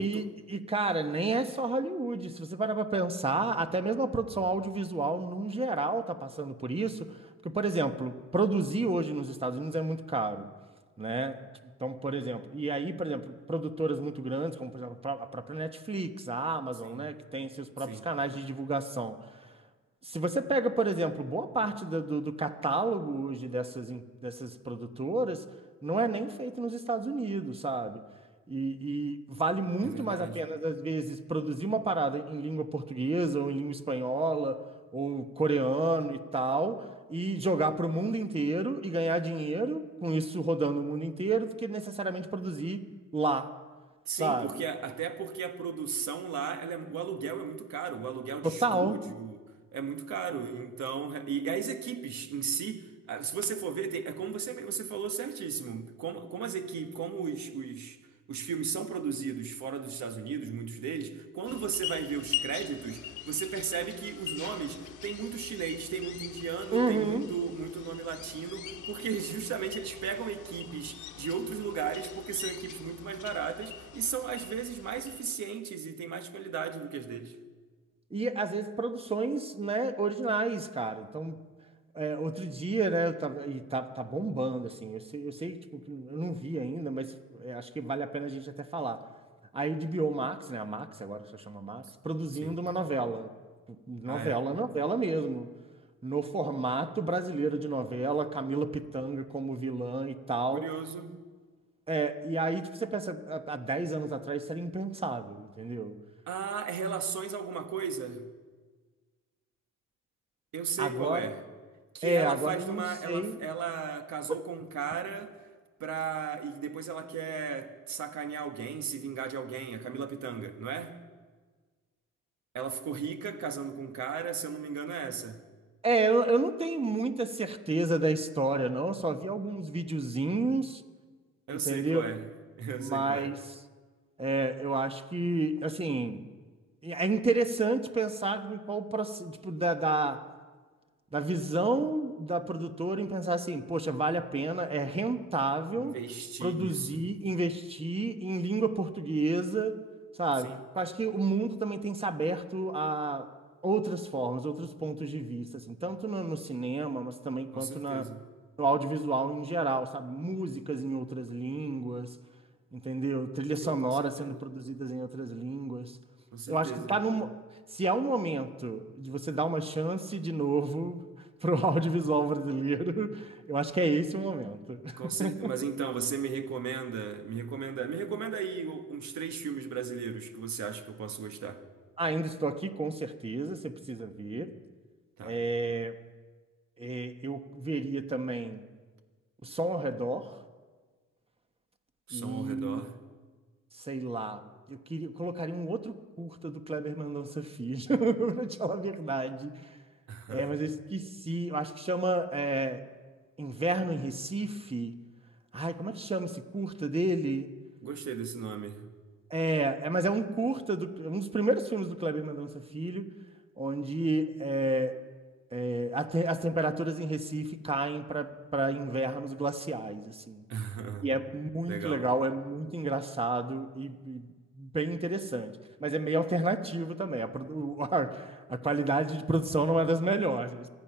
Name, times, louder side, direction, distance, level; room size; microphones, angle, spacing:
voice 1, 0.0-10.5 11.0-11.4 11.8-19.5 20.0-25.4 25.8-28.0 28.5-34.7 34.9-42.8 43.1-43.6 44.2-44.5 48.4-49.0 66.7-67.3 78.1-81.4 81.9-89.1 89.5-93.3 93.9-95.5 96.0-100.7 101.9-106.0 110.8-111.3 112.0-113.4 125.8-130.8 131.5-132.0 132.8-133.6 134.2-136.2 136.8-140.2 141.1-146.0 146.4-149.8 150.2-153.3 153.6-158.1 158.6-162.2 162.7-166.0 166.5-167.4 167.7-175.3 182.0-184.5 185.2-186.0 186.8-188.6 189.4-190.4 192.1-192.8 193.7-199.8 200.3-202.8 203.4-205.0 205.5-207.5 209.3-213.1 213.6-215.0 215.5-220.4 221.0-230.7, right 2 dB, 20° right, 1.1 m, -31 dB
voice 2, 29.8-30.4 44.1-49.4 49.7-58.0 58.3-77.3 92.4-92.6 94.1-94.4 100.5-101.2 106.3-108.2 110.5-111.4 111.9-115.4 115.8-121.0 122.5-125.4 131.5-132.3 132.6-133.3 145.8-146.9 150.4-150.6 157.5-158.2 163.6-164.4 166.3-167.0 175.0-181.6 185.2-185.4 192.1-192.9 200.1-200.5 207.8-208.9 220.5-221.0 221.7-222.1, right 7 dB, 70° right, 1.4 m, -35 dB
sound 1, 61.5-75.2, left 12 dB, 80° left, 0.9 m, -42 dB
25.5 x 9.1 x 5.7 m
cardioid pair, 90°, 30 cm